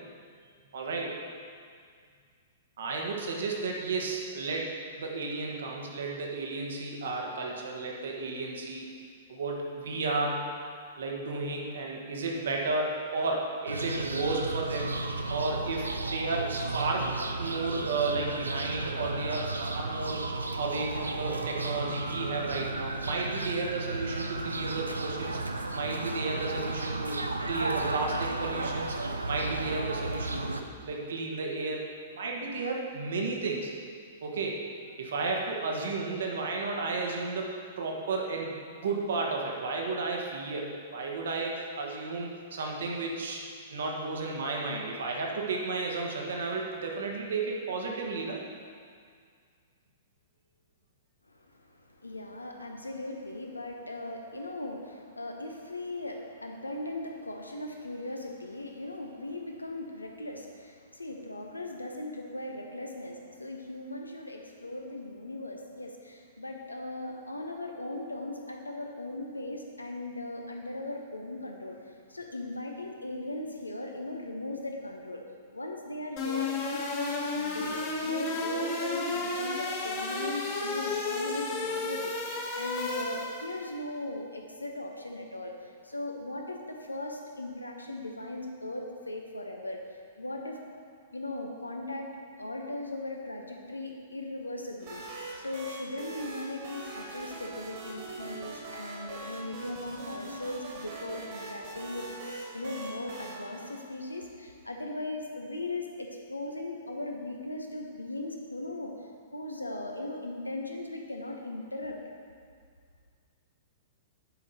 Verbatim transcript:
All right. I would suggest that yes, let the alien comes, let the alien see our culture, let the alien see what we are like doing, and is it better or is it worst for them, or if they are far more uh, like behind, or they are far more away from the technology we have right now. Might be they have the solution to clear the oceans, might be they have the solution to clear the plastic pollutions, might be they have the solution to like clean the air, might be they have many things. Okay, if I have to assume, then why not I assume the proper and good part of it? Why would I fear? Why would I assume something which not goes in my mind? If I have to take my assumption, then I will definitely take it positively, na? Yeah, absolutely. But uh, you know, uh, if we abandon the caution of curiosity, you know, we become reckless. See, progress doesn't require recklessness, so humans should explore the universe, yes, but uh, on our own terms, at our own pace, and uh, under our own control. So, inviting aliens here, you know, removes that control. Once they are here, we cannot undo it. So, exploration happens only through human curiosity, and uh, there's no exit option at all. So, what if the first interaction defines Earth fate forever? What if, you know, contact alters our trajectory irreversibly? So, shouldn't human accept the possibility and minimize consequences before interacting with, you know, more advanced species? Otherwise, we risk exposing our weakness to beings who know whose uh, you know intentions we cannot interrupt.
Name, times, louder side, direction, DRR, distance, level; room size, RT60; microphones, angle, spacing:
voice 1, 0.7-1.2 2.8-8.9 9.3-10.4 11.0-15.0 15.3-17.1 17.4-20.3 20.6-25.4 25.7-27.2 27.5-29.0 29.2-31.8 32.1-33.7 34.2-34.7 35.0-37.5 37.8-38.6 38.8-48.4, right 3 dB, 65° right, 0 dB, 1.4 m, -33 dB
sound 1, 13.7-30.6, right 2 dB, 80° right, 0.5 m, -34 dB
voice 2, 51.3-75.2 75.5-89.8 90.2-90.6 91.1-92.1 92.4-108.9 109.3-112.0, left 2 dB, 85° left, 2 dB, 0.9 m, -38 dB
sound 2, 76.2-83.6, left 3 dB, 40° left, 1.5 m, -32 dB
sound 3, 94.8-104.4, right 2 dB, 45° right, 1.9 m, -42 dB
10.0 x 5.3 x 4.3 m, 2.1 s
figure-of-eight pair, 110°, 0 cm